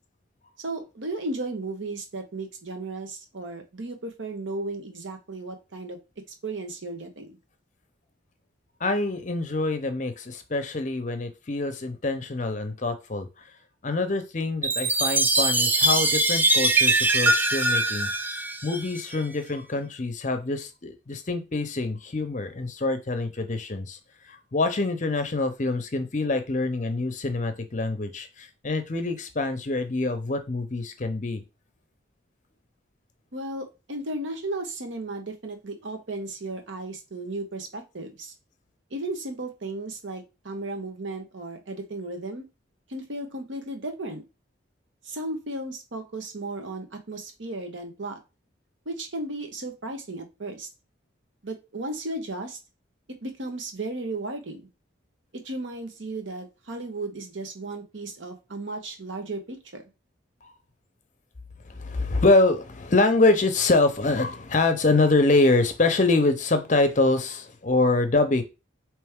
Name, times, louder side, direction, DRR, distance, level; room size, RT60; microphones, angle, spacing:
voice 1, 0.6-6.0 6.4-7.4 33.3-38.3 38.9-42.4 42.9-44.2 45.0-48.2 48.9-50.7 51.4-52.6 53.1-54.7 55.3-59.8, right 2 dB, 75° right, 4 dB, 1.1 m, -35 dB
voice 2, 8.8-13.3 13.8-18.1 18.6-24.0 24.3-31.4 61.6-68.4, left 2 dB, 40° left, 8 dB, 0.7 m, -25 dB
Chime, 14.6-19.2, right 2 dB, 10° right, 0.3 m, -22 dB
4.4 x 3.0 x 3.6 m, 0.27 s
head